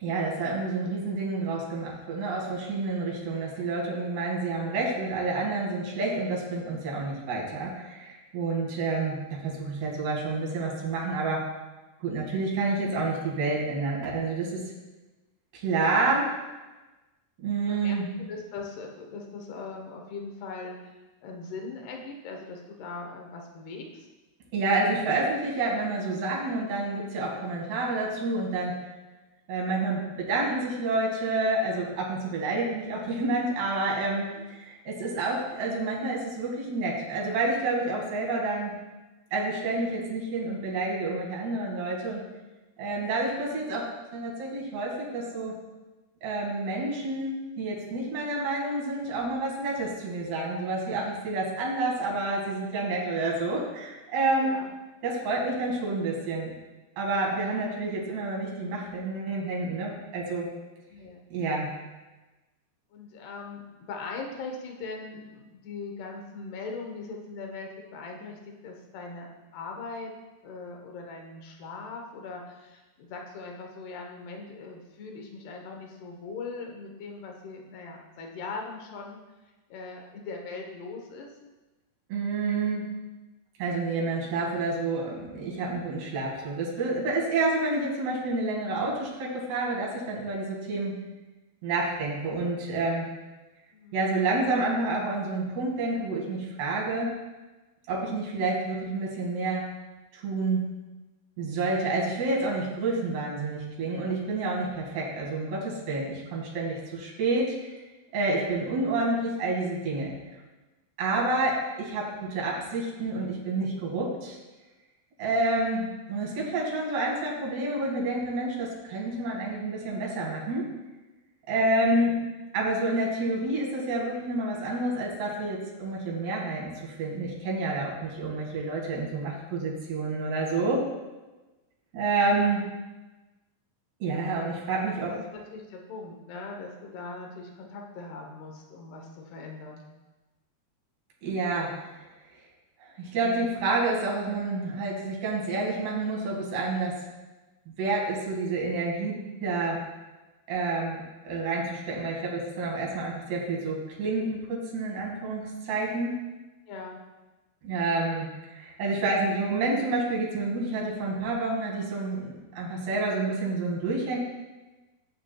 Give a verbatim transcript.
Ja, dass da irgendwie so 'n Riesending draus gemacht wird, ne, aus verschiedenen Richtungen, dass die Leute irgendwie meinen, sie haben recht und alle anderen sind schlecht und das bringt uns ja auch nicht weiter. Und, ähm, da versuche ich halt sogar schon 'n bisschen was zu machen, aber gut, natürlich kann ich jetzt auch nicht die Welt ändern. Also, das ist klar. Und merkst Hm. du, dass das äh, dass das, äh, auf jeden Fall 'n Sinn ergibt, also, dass du da, äh, was bewegst? Ja, also, ich veröffentliche halt immer so Sachen und dann gibt's ja auch Kommentare dazu und dann, äh, manchmal bedanken sich Leute, also, ab und zu beleidigt mich auch jemand, aber, ähm, es ist auch also, manchmal ist es wirklich nett. Also, weil ich glaube ich auch selber dann also, ich stelle mich jetzt nicht hin und beleidige irgendwelche anderen Leute und, ähm, dadurch passiert's auch dann tatsächlich häufig, dass so, ähm, Menschen, die jetzt nicht meiner Meinung sind, auch mal was Nettes zu mir sagen, so was wie: „Ach, ich sehe das anders, aber Sie sind ja nett“ oder so. Ähm, Ja. das freut mich dann schon 'n bisschen. Aber wir haben natürlich jetzt immer noch nicht die Macht in den Händen, ne? Also, Ja. ja. Und, ähm, beeinträchtigt denn die ganzen Meldungen, die es jetzt in der Welt gibt beeinträchtigt das deine Arbeit, äh, oder deinen Schlaf oder sagst du einfach so: „Ja, im Moment, äh, fühle ich mich einfach nicht so wohl mit dem, was hier, na ja, seit Jahren schon, äh, in der Welt los ist?“ Hm, also, ne, mein Schlaf oder so ähm, ich habe 'n guten Schlaf so. Das be ist eher so, wenn ich jetzt zum Beispiel 'ne längere Autostrecke fahre, dass ich dann über diese Themen nachdenke und, ähm, Mhm. ja, so langsam einfach auch an so 'n Punkt denke, wo ich mich frage, ob ich nicht vielleicht wirklich 'n bisschen mehr tun sollte. Also, ich will jetzt auch nicht größenwahnsinnig klingen und ich bin ja auch nicht perfekt, also, um Gottes Willen. Ich komme ständig zu spät, äh, ich bin unordentlich, all diese Dinge. Aber ich habe gute Absichten und ich bin nicht korrupt. Ähm, und es gibt halt schon so ein, zwei Probleme, wo ich mir denke: „Mensch, das könnte man eigentlich 'n bisschen besser machen.“ Ähm, aber so in der Theorie ist das ja wirklich noch mal was anderes, als dafür jetzt irgendwelche Mehrheiten zu finden. Ich kenne ja da auch nicht irgendwelche Leute in so Machtpositionen oder so. Ähm ja, und ich frage mich, Das ob ist natürlich der Punkt, ne, dass du da natürlich Kontakte haben musst, um was zu verändern. Ja. Ich glaube, die Frage ist auch, ob man halt sich ganz ehrlich machen muss, ob es einem das wert ist, so diese Energie da, ähm, reinzustecken, weil ich glaube, es ist dann auch erst mal einfach sehr viel so Klinkenputzen in Anführungszeichen. Ja. Ähm, also, ich weiß nicht, im Moment zum Beispiel geht's mir gut. Ich hatte vor 'n paar Wochen hatte ich so 'n einfach selber so 'n bisschen so 'n Durchhäng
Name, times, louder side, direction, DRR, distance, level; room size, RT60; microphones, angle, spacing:
voice 1, 0.0-11.5 12.0-14.7 15.5-16.4 17.4-18.1 24.5-28.8 29.5-38.7 39.3-42.2 42.8-45.5 46.2-54.6 55.0-56.5 57.0-60.5 61.3-61.7 82.1-82.9 83.6-91.0 91.6-93.1 93.9-97.2 97.9-99.7 100.1-100.7 101.4-107.8 108.1-110.1 111.0-114.4 115.2-120.7 121.5-122.2 122.5-130.9 131.9-132.7 134.0-135.2 141.2-141.8 143.0-147.0 147.7-149.8 150.5-156.2 157.6-158.3 158.5-164.2, right 2 dB, 80° right, -3 dB, 4.2 m, -29 dB
voice 2, 17.6-18.0 18.3-20.9 21.2-24.1 27.4-27.5 30.4-30.5 42.8-43.0 54.4-54.7 60.9-61.3 62.9-70.1 70.4-79.2 79.7-81.3 93.7-94.0 132.4-132.6 135.1-139.8 156.7-157.0, left 4 dB, 75° left, 2 dB, 3.0 m, -40 dB
14.5 x 8.4 x 2.3 m, 1.1 s
omnidirectional pair, 4.7 m